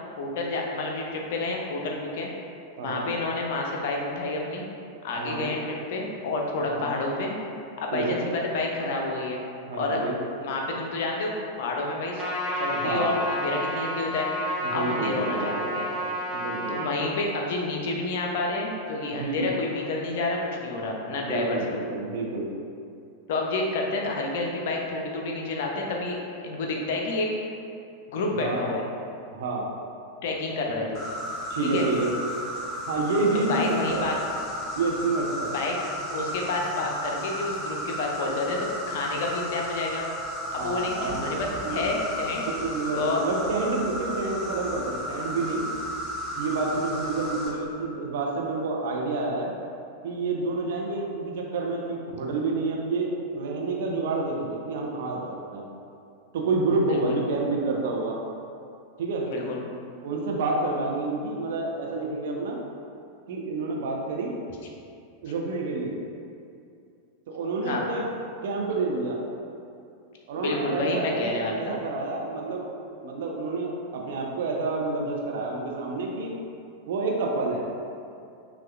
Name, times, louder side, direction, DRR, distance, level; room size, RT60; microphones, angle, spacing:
voice 1, 0.2-2.3 2.8-4.7 5.0-7.3 7.8-9.4 9.7-10.0 10.4-12.2 12.6-14.3 14.7-15.9 16.7-21.8 23.3-26.2 26.4-27.3 28.1-28.8 30.2-31.0 31.6-31.9 33.5-34.2 35.5-35.8 36.1-40.1 40.5-42.4 42.9-43.2 56.9-57.1 59.3-59.6 67.6-67.9 70.4-71.8, left 2 dB, 55° left, 0 dB, 0.5 m, -29 dB
voice 2, 2.8-3.1 5.2-5.5 6.6-6.9 7.9-8.2 9.7-10.1 12.7-13.2 14.6-15.5 16.3-16.7 19.1-19.5 21.1-22.5 28.4-28.6 29.3-29.7 31.5-32.1 32.9-34.1 34.8-35.5 40.5-41.8 42.6-45.7 46.4-49.5 50.0-55.7 56.3-58.2 59.0-59.2 60.0-62.6 63.3-64.3 65.2-66.0 67.3-68.1 68.4-69.2 70.3-72.7 73.0-76.3 76.9-77.7, right 3 dB, 55° right, -1 dB, 0.5 m, -29 dB
Trumpet, 12.2-16.9, equal, 10° right, 0.8 m, -30 dB
Insect, 30.9-47.5, equal, 25° left, 0.9 m, -34 dB
5.8 x 2.3 x 2.2 m, 2.5 s
figure-of-eight pair, 90°, 0 cm